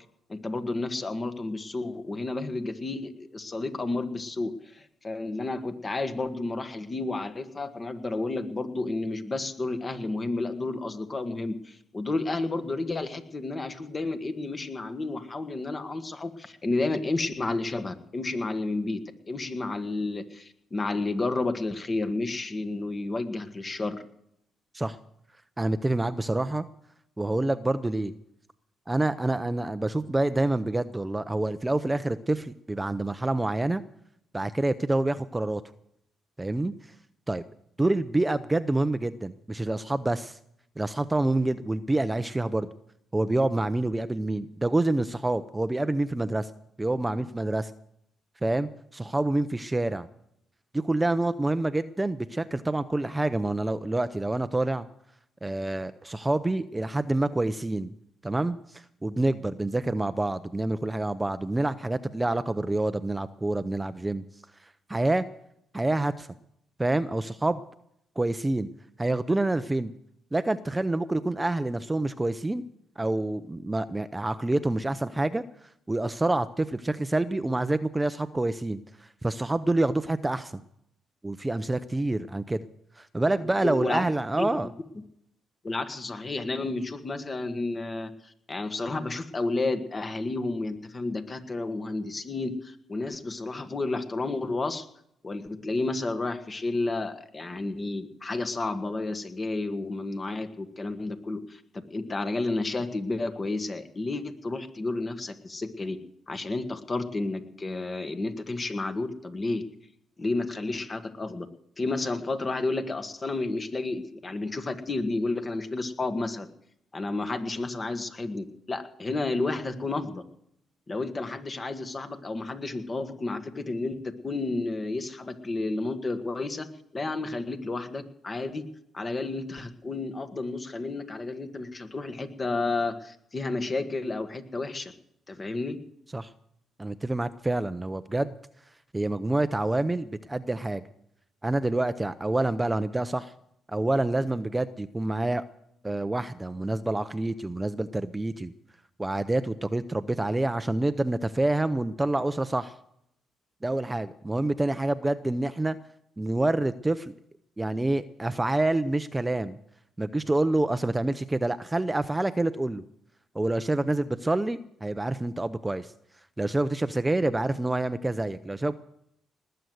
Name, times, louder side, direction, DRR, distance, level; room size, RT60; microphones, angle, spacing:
voice 1, 0.3-19.0 19.3-24.0 83.6-84.0 84.3-84.7 85.6-94.8 95.2-106.0 106.3-109.6 110.2-111.5 111.8-116.5 116.9-120.2 120.9-126.7 126.9-128.6 128.9-134.9 135.3-135.8, left 2 dB, 30° left, 8 dB, 1.6 m, -31 dB
voice 2, 25.6-26.6 27.2-28.1 28.9-33.8 34.3-35.6 36.4-36.7 37.3-37.4 37.8-40.4 40.8-42.7 43.1-46.5 46.8-47.7 48.4-50.1 50.7-54.9 55.4-57.9 58.2-64.2 64.9-65.2 65.7-66.3 66.8-67.6 68.2-68.7 69.0-69.9 70.3-72.6 73.0-80.6 81.2-82.6 83.0-84.7 136.1-136.3 136.8-138.3 138.9-140.8 141.4-143.3 143.7-145.4 145.8-148.5 149.0-152.7 153.6-155.8 156.2-157.1 157.6-159.6 160.0-162.8 163.3-165.9 166.4-168.7, right 2 dB, 15° right, 12 dB, 0.6 m, -27 dB
19.5 x 7.8 x 8.0 m, 0.73 s
cardioid pair, 90°, 0 cm